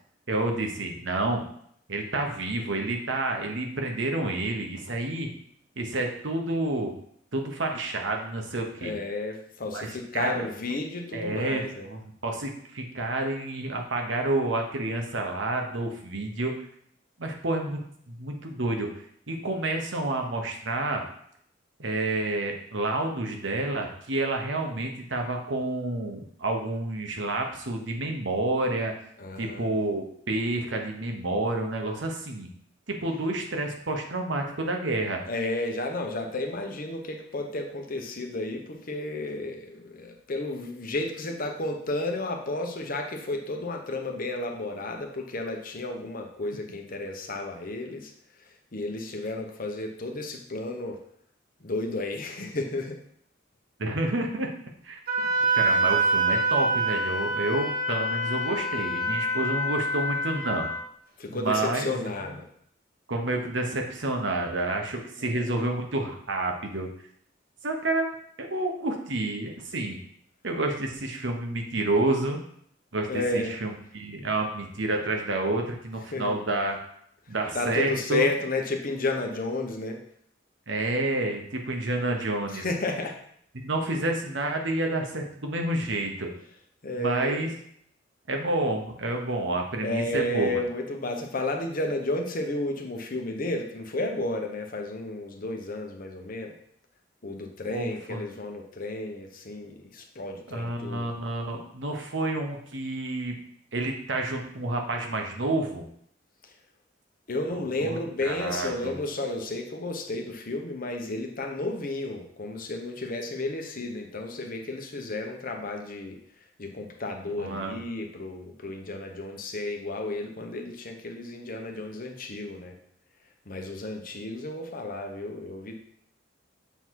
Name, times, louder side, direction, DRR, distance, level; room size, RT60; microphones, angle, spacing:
voice 1, 0.3-1.4 1.9-5.3 5.8-6.9 7.3-8.9 9.7-10.4 11.1-16.6 17.2-17.8 18.1-18.9 19.3-21.0 21.8-28.9 29.4-32.5 32.9-35.2 53.8-54.5 54.8-55.0 55.6-60.7 61.3-62.0 63.1-66.9 67.6-68.0 68.4-70.0 70.4-72.4 72.9-76.8 77.3-78.3 80.7-82.7 83.5-86.3 87.0-87.5 88.3-90.6 97.6-98.2 100.5-103.4 103.7-105.8 107.5-109.0 117.4-117.8, right 2 dB, 70° right, 2 dB, 1.1 m, -29 dB
voice 2, 8.8-11.9 29.2-29.7 35.3-48.1 48.7-51.0 51.6-53.0 55.2-55.6 61.2-62.5 65.2-65.3 73.1-73.6 76.1-76.3 77.5-80.0 82.5-83.2 86.8-87.5 89.8-96.5 97.2-101.1 107.3-116.2 116.6-122.7 123.5-125.8, left 2 dB, 50° left, 3 dB, 0.9 m, -32 dB
Wind instrument woodwind instrument, 55.1-60.8, right 2 dB, 55° right, 1.2 m, -26 dB
6.9 x 3.8 x 4.6 m, 0.67 s
head